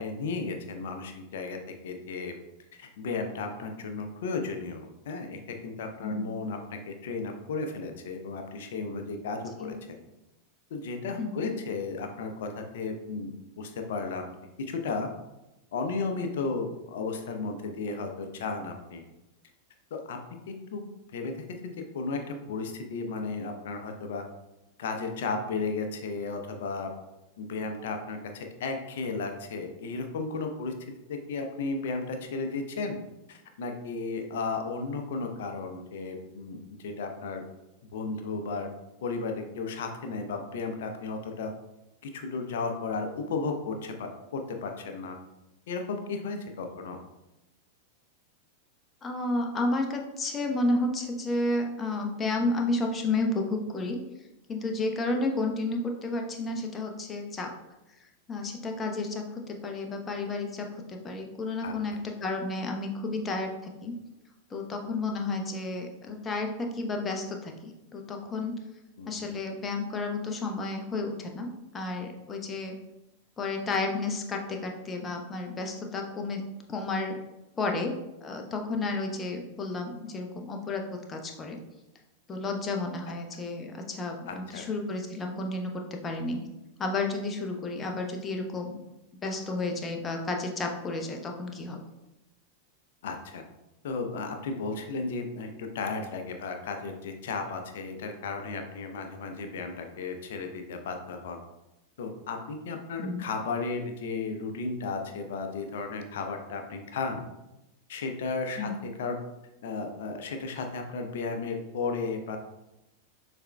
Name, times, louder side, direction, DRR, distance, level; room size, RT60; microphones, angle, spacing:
voice 1, 0.0-1.6 1.8-2.3 2.8-9.8 10.7-13.3 13.6-14.3 14.7-15.1 15.7-19.0 19.9-20.2 20.5-20.9 21.1-21.4 21.6-24.2 24.8-26.9 27.4-30.7 31.1-33.0 33.3-37.4 37.9-38.7 39.0-41.5 42.0-45.2 45.7-47.0 61.6-62.0 69.0-69.1 84.3-84.6 93.0-93.4 93.8-101.4 102.0-107.2 107.9-109.2 109.6-112.4, left 4 dB, 55° left, 5 dB, 0.6 m, -34 dB
voice 2, 6.0-6.3 9.6-9.8 11.2-11.5 49.0-54.0 54.5-57.5 58.3-61.9 62.2-63.5 63.8-64.0 64.5-68.6 69.1-72.8 73.4-76.4 76.7-77.2 77.6-77.9 78.2-81.6 82.3-86.4 86.8-88.8 89.2-91.8 103.0-103.2 108.6-108.7, left 2 dB, 20° left, 3 dB, 0.7 m, -31 dB
6.7 x 3.4 x 2.2 m, 0.95 s
figure-of-eight pair, 90°, 0 cm